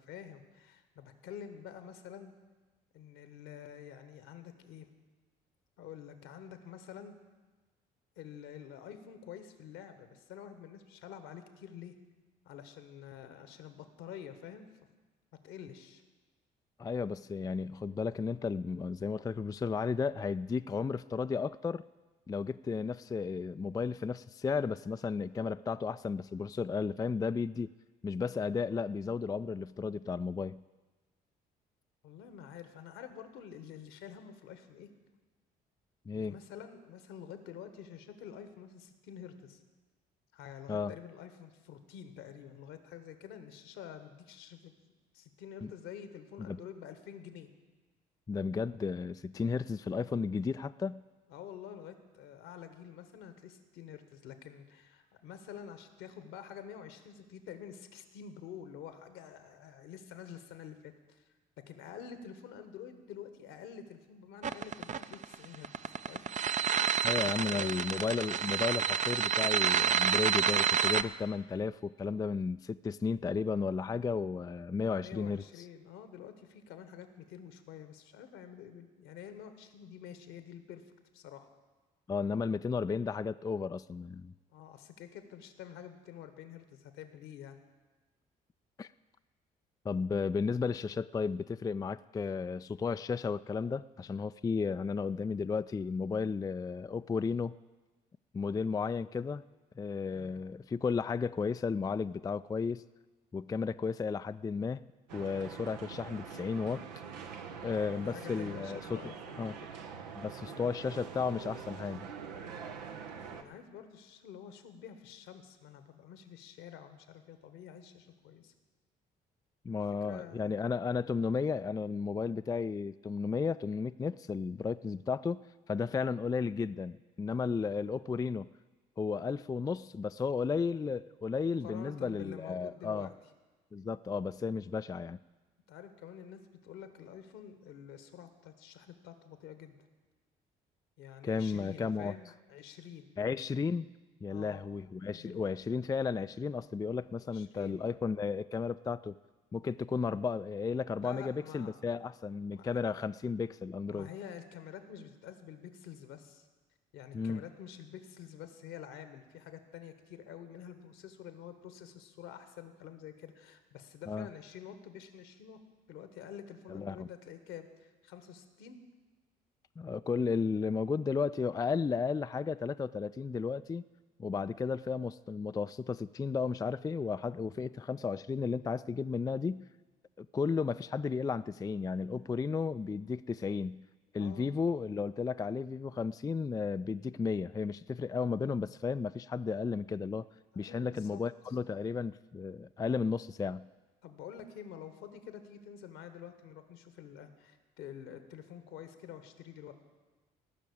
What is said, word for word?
فاهم؟ انا بتكلم بقى مثلا ان ال- يعني عندك ايه، اقول لك عندك مثلا ال- الايفون كويس في اللعب، بس انا واحد من الناس مش هلعب عليه كتير ليه؟ علشان عشان البطارية، فاهم؟ ما تقلش. ايوه بس يعني خد بالك ان انت الم- زي ما قلت لك البروسيسور العالي ده هيديك عمر افتراضي اكتر لو جبت نفس موبايل في نفس السعر، بس مثلا الكاميرا بتاعته احسن بس البروسيسور اقل، فاهم؟ ده بيدي مش بس اداء، لا بيزود العمر الافتراضي بتاع الموبايل. والله ما عارف، انا عارف برضو اللي, اللي شايل همه في الايفون ايه، ان ايه؟ مثلا مثلا لغايه دلوقتي شاشات الايفون مثلا ستين هرتز، حاجة لغايه اه. تقريبا الايفون اربعتاشر تقريبا، لغايه حاجه زي كده، ان الشاشه مديك شاشه في ستين هرتز زي تليفون ده اندرويد ب الفين جنيه. ده بجد ستين هرتز في الايفون الجديد حتى؟ اه والله لغايه آه، اعلى جيل مثلا هتلاقي ستين هرتز، لكن مثلا عشان تاخد بقى حاجه مية وعشرين تجيب تقريبا ال ستاشر برو اللي هو حاجه آه، لسه نازله السنه اللي فاتت. لكن اقل تليفون اندرويد دلوقتي، اقل تليفون بمعنى اقل تليفون تلاقيه تسعين هرتز، فاهم؟ ايوه يا عم، انا الموبايل الموبايل الحصير بتاعي اندرويد ده كنت جايبه ب تمن تلاف والكلام ده من ست سنين تقريبا ولا حاجه و120 هرتز. مية وعشرين اه دلوقتي في كمان حاجات ميتين وشويه، بس مش عارف هيعملوا ايه بيه. يعني هي ال مية وعشرين دي ماشي، هي دي البيرفكت بصراحه. اه انما ال ميتين واربعين ده حاجات اوفر اصلا يعني. اه اصل كده كده انت مش هتعمل حاجه ب ميتين واربعين هرتز، هتعمل ايه يعني؟ طب بالنسبه للشاشات، طيب بتفرق معاك آه، سطوع الشاشه والكلام ده؟ عشان هو في يعني انا قدامي دلوقتي موبايل آه، اوبو رينو موديل معين كده، مم. آه، في كل حاجه كويسه، المعالج بتاعه كويس والكاميرا كويسه الى حد ما وسرعه الشحن ب تسعين واط، آه، ده بس حاجه مش الصوت اه بس سطوع الشاشه بتاعه مش احسن حاجه. انا عايز برضو الشاشه اللي هو اشوف بيها في الشمس، ما انا ببقى ماشي في الشارع ومش عارف ايه، طبيعي عايز شاشه كويسه. ما الفكره. يعني انا انا تمنمية، انا الموبايل بتاعي تمنمية تمنمية نتس البرايتنس بتاعته، فده فعلا قليل جدا. انما ال- الاوبو رينو هو الف ونص، بس هو قليل قليل بالنسبه مقارنه باللي لل موجود اه دلوقتي. بالظبط، اه بس هي مش بشعه يعني. انت عارف كمان الناس بتقول لك الايفون السرعه بتاعت الشحن بتاعته بطيئه جدا، يعني كام عشرين، كام فاهم؟ واط؟ عشرين. عشرين؟ يا اه لهوي، و20 فعلا عشرين، اصل بيقول لك مثلا انت عشرين. الايفون الكاميرا بتاعته ممكن تكون اربعة، قايل لك اربعة لا ميجا لا بكسل، بس ما هي احسن من ما كاميرا خمسين بكسل ما اندرويد. هي الكاميرات مش بتتقاس بالبيكسلز بس، يعني امم الكاميرات مش البيكسلز بس هي العامل، في حاجات تانية كتير قوي منها البروسيسور ان هو يبروسيس الصورة احسن وكلام زي كده. بس ده اه. فعلا عشرين واط بيشحن عشرين واط. دلوقتي اقل تليفون يا لهوي. اندرويد هتلاقيه كام؟ خمسة وستين. آه، كل اللي موجود دلوقتي اقل اقل حاجه تلاتة وتلاتين دلوقتي، وبعد كده الفئه مست- المتوسطه ستين بقى ومش عارف ايه، وحد وفئه خمسة وعشرين اللي انت عايز تجيب منها دي كله ما فيش حد بيقل عن تسعين. يعني الاوبو رينو بيديك تسعين، اه الفيفو اللي قلت لك عليه فيفو خمسين آه، بيديك مية. هي مش هتفرق قوي ما بينهم، بس فاهم ما فيش حد اقل من كده، اللي هو ايوه بيشحن لك الموبايل كله بالظبط. تقريبا في اقل من نص ساعه. طب بقول لك ايه، ما لو فاضي كده تيجي تنزل معايا دلوقتي نروح نشوف ال- ال- التليفون كويس كده واشتريه دلوقتي.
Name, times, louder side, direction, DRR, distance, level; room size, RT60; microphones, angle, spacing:
voice 1, 0.0-2.3 2.9-4.9 5.8-7.2 8.2-11.9 12.4-14.7 15.4-16.0 32.0-34.9 36.1-39.6 40.3-44.7 45.1-47.5 51.3-61.2 61.7-65.7 66.0-66.3 67.2-67.9 75.0-80.8 81.1-81.5 84.5-87.6 100.1-100.4 107.8-109.8 110.4-110.8 113.2-118.5 120.0-120.7 131.6-133.1 135.7-139.8 141.0-143.1 144.3-144.6 145.0-145.4 147.3-147.8 151.0-152.1 152.5-152.7 153.9-156.5 156.9-165.6 165.9-168.8 184.2-184.5 190.5-191.2 194.0-199.7, left 9 dB, 75° left, 9 dB, 1.3 m, -48 dB
voice 2, 16.8-21.8 22.3-27.7 28.0-30.6 36.1-36.3 40.7-40.9 45.6-45.7 46.4-46.6 48.3-51.0 67.0-75.4 82.1-84.3 88.8-88.9 89.8-97.5 98.3-99.4 99.8-102.8 103.3-104.8 105.1-106.8 107.6-109.0 109.4-109.5 110.1-112.1 119.6-128.5 129.0-133.1 133.7-135.2 141.2-142.1 143.2-143.9 144.2-149.2 149.5-154.1 157.1-157.4 164.1-164.3 166.7-167.1 169.8-173.8 174.2-179.7 180.2-183.8 184.1-190.2 190.6-193.7, left 5 dB, 15° left, 13 dB, 0.3 m, -34 dB
sound 1, 64.4-71.0, right 8 dB, 35° right, 0.6 m, -29 dB
sound 2, 105.1-113.4, right 6 dB, 90° right, 0.8 m, -45 dB
17.5 x 6.2 x 8.6 m, 1.2 s
hypercardioid pair, 50°, 21 cm